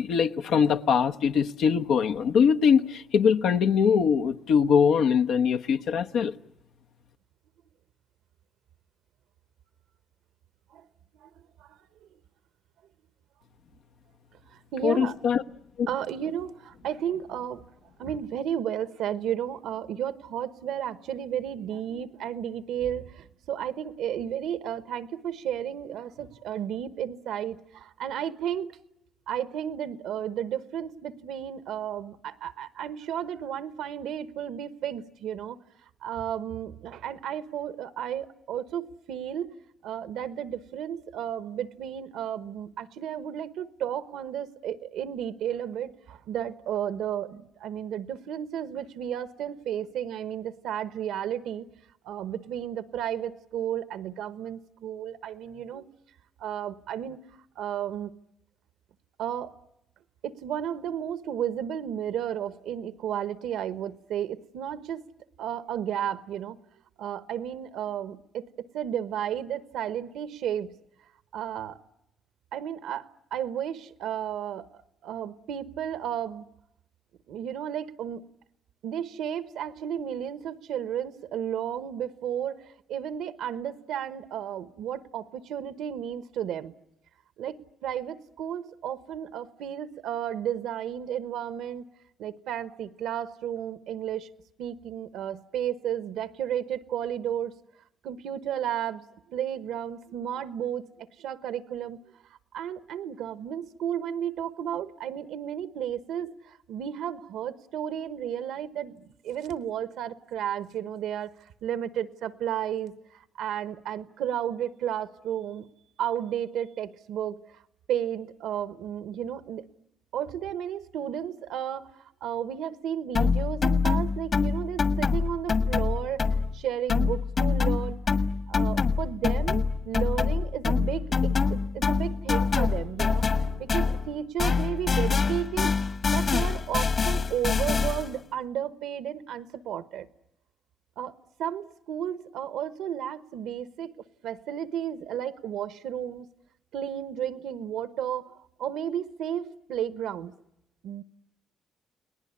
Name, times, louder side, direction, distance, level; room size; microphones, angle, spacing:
voice 1, 0.0-6.4 14.8-15.4 15.8-15.9, left 7 dB, 80° left, 1.0 m, -22 dB
voice 2, 14.5-15.1 15.9-17.6 18.0-28.8 29.3-35.6 36.0-39.6 39.8-51.6 52.0-55.9 56.4-57.2 57.6-58.1 59.2-59.5 60.2-65.0 65.4-66.6 67.0-70.7 71.3-71.8 72.5-76.4 77.3-78.2 78.8-86.7 87.4-91.8 92.2-94.3 94.6-97.5 98.0-102.0 102.5-111.3 111.6-115.7 116.0-117.6 117.9-119.6 120.1-121.9 122.2-128.0 128.5-133.2 133.6-135.8 136.1-140.1 141.0-141.1 141.4-143.9 144.2-146.3 146.7-148.3 148.6-150.3 150.8-151.0, right 10 dB, 85° right, 1.1 m, -33 dB
sound 1, 123.1-126.6 126.9-134.1 134.4-138.2, left 5 dB, 45° left, 1.7 m, -25 dB
30.0 x 19.5 x 9.6 m
cardioid pair, 90°, 0 cm